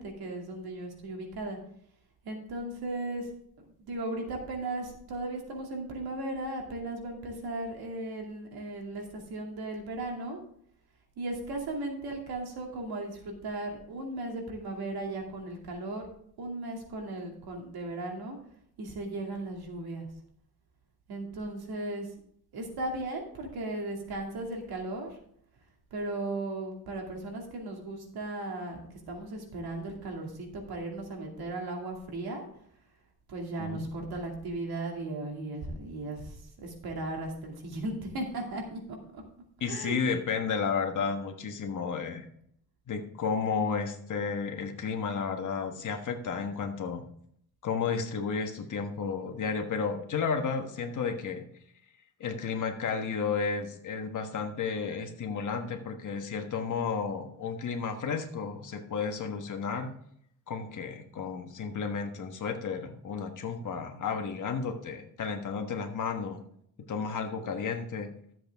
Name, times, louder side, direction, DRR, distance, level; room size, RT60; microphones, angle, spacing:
voice 1, 0.0-1.6 2.2-3.3 3.8-10.4 11.2-16.1 16.4-18.4 18.8-20.1 21.1-22.1 22.5-25.2 25.9-32.5 33.3-39.2 39.6-40.0, right 2 dB, 75° right, 1 dB, 2.5 m, -36 dB
voice 2, 39.6-42.3 42.9-47.0 47.6-51.4 52.2-59.9 60.5-66.4 66.9-68.1, left 5 dB, 55° left, 4 dB, 1.4 m, -32 dB
13.0 x 7.7 x 3.6 m, 0.67 s
wide cardioid pair, 150°, 37 cm